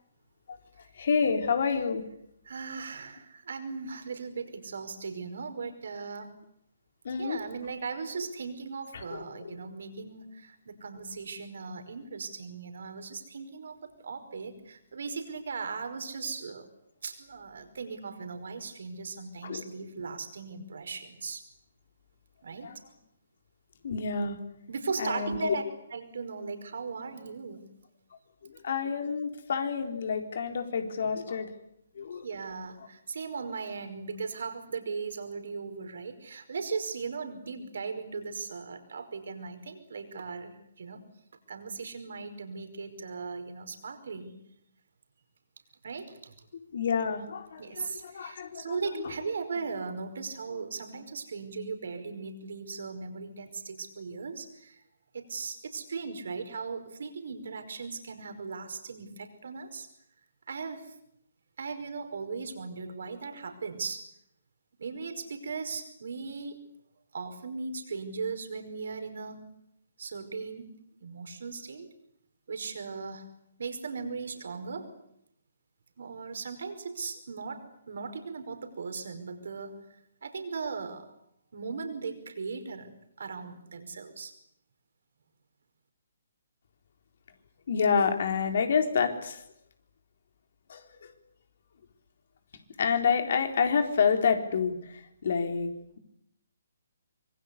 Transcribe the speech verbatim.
Hey, how are you? Ah, I'm a little bit exhausted, you know, but uh, yeah, I mean, Mm-hmm. like I was just thinking of, uh, you know, making the conversation uh, interesting. You know, I was just thinking of a topic. So basically, like, I, I was just uh, uh, thinking of, you know, why strangers sometimes leave lasting impressions, right? Yeah, Before starting and that, I'd like to know, like, how are you? I am fine, like kind of exhausted. Yeah, same on my end because half of the day is already over, right? Let's just, you know, deep dive into this uh, topic, and I think like our, you know, conversation might make it, uh, you know, sparkly, right? Yeah. Yes. So, like, have you ever uh, noticed how sometimes a stranger you barely meet leaves a memory that sticks for years? It's it's strange, right? How fleeting interactions can have a lasting effect on us. I have I have, you know, always wondered why that happens. Maybe it's because we often meet strangers when we are in a certain emotional state, which uh, makes the memory stronger. Or sometimes it's not not even about the person, but the I think the moment they create ar- around themselves. Yeah, and I guess that's and I, I I have felt that too. Like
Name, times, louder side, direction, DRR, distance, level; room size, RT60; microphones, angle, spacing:
voice 1, 1.0-2.0 7.0-7.4 8.9-9.5 19.4-19.6 22.6-22.7 23.8-24.4 25.0-25.6 28.4-31.5 32.0-32.3 46.7-48.8 87.7-89.4 90.7-91.1 92.8-95.7, left 6 dB, 55° left, 6 dB, 4.0 m, -28 dB
voice 2, 2.5-6.3 7.2-13.8 14.0-16.7 17.0-21.4 22.4-22.7 24.7-25.6 25.9-27.7 32.2-41.1 41.5-44.3 45.8-46.3 47.6-54.8 55.1-59.9 60.5-60.9 61.6-64.1 64.8-66.6 67.1-69.4 70.0-70.7 71.0-71.9 72.5-73.3 73.6-74.9 76.0-79.8 80.2-81.1 81.5-84.3, right 4 dB, 60° right, 8 dB, 5.1 m, -38 dB
26.0 x 23.0 x 8.4 m, 0.77 s
figure-of-eight pair, 135°, 0 cm